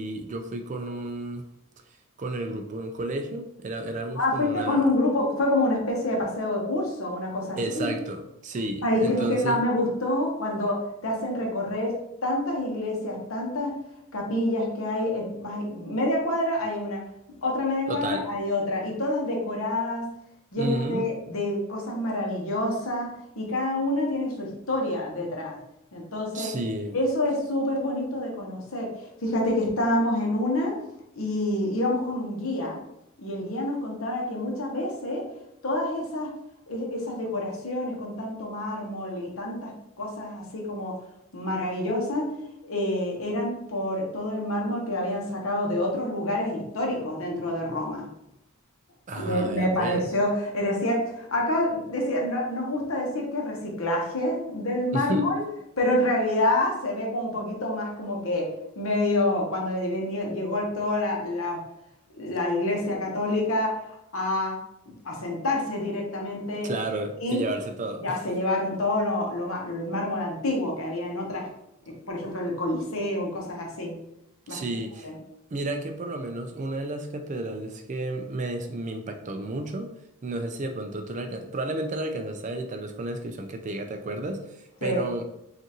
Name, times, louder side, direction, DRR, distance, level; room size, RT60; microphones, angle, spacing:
voice 1, 0.0-1.4 2.2-4.8 7.6-9.6 17.9-18.3 20.6-21.1 26.3-27.0 49.1-50.1 54.9-55.3 66.6-68.2 74.5-75.1 75.5-79.9 80.2-85.2, right 2 dB, 35° right, 6 dB, 0.4 m, -32 dB
voice 2, 4.2-7.9 8.8-12.0 12.2-13.8 14.1-17.0 17.4-20.1 20.5-25.6 25.9-26.5 26.9-30.7 31.2-32.8 33.2-35.2 35.6-36.3 36.7-40.9 41.3-42.3 42.7-48.1 49.1-55.4 55.8-58.5 58.8-61.6 62.1-64.6 65.0-66.7 67.2-67.5 68.0-71.5 71.9-74.0 74.5-74.6 75.0-75.2 84.8-85.1, left 1 dB, 65° left, -1 dB, 1.0 m, -27 dB
5.2 x 2.5 x 2.9 m, 0.82 s
head